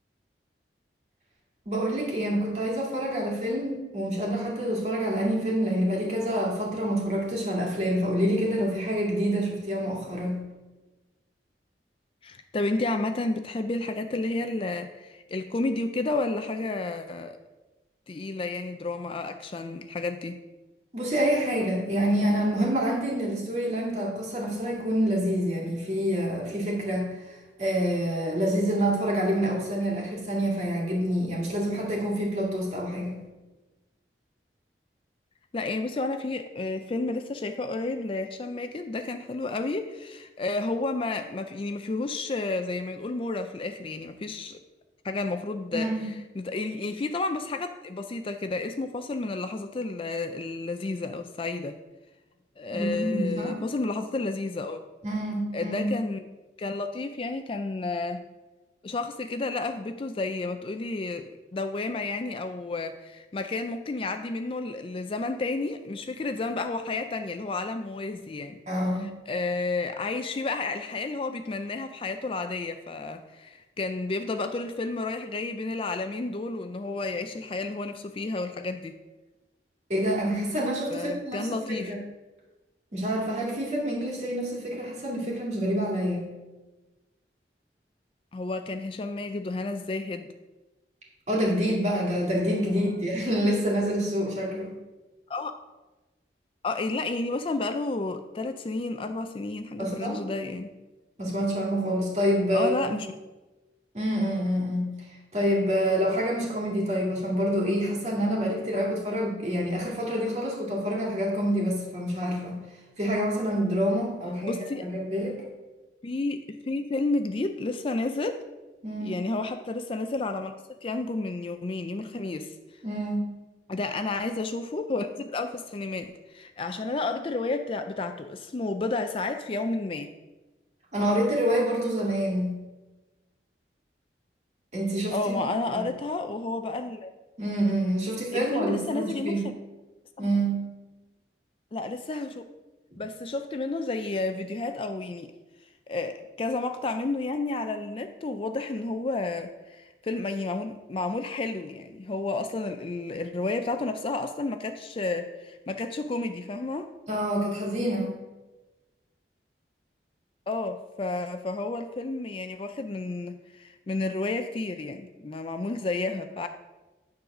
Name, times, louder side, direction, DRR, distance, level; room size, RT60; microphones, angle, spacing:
voice 1, 1.7-10.4 20.9-33.2 45.7-46.1 52.7-53.6 55.0-55.9 68.7-69.1 79.9-82.0 82.9-86.3 91.3-94.7 99.8-100.3 101.2-103.0 103.9-105.0 105.3-112.6 113.0-115.4 118.8-119.2 122.8-123.3 130.9-132.6 134.7-135.9 137.4-139.5 140.2-140.7 142.9-143.0 157.1-158.2, equal, 40° right, -3 dB, 2.2 m, -27 dB
voice 2, 12.2-17.4 18.1-20.4 35.5-44.6 45.0-51.8 52.6-54.8 55.5-56.2 56.6-58.2 58.8-68.6 69.0-79.0 80.9-81.9 88.3-90.3 92.7-93.1 95.3-95.5 96.6-100.7 102.5-103.1 114.4-114.8 116.0-118.4 119.0-122.5 123.7-130.1 135.1-137.1 138.3-139.4 140.2-140.3 141.7-142.4 143.0-145.3 145.9-156.9 160.5-166.5, left 3 dB, 30° left, 8 dB, 0.4 m, -31 dB
9.5 x 3.9 x 6.0 m, 1.1 s
head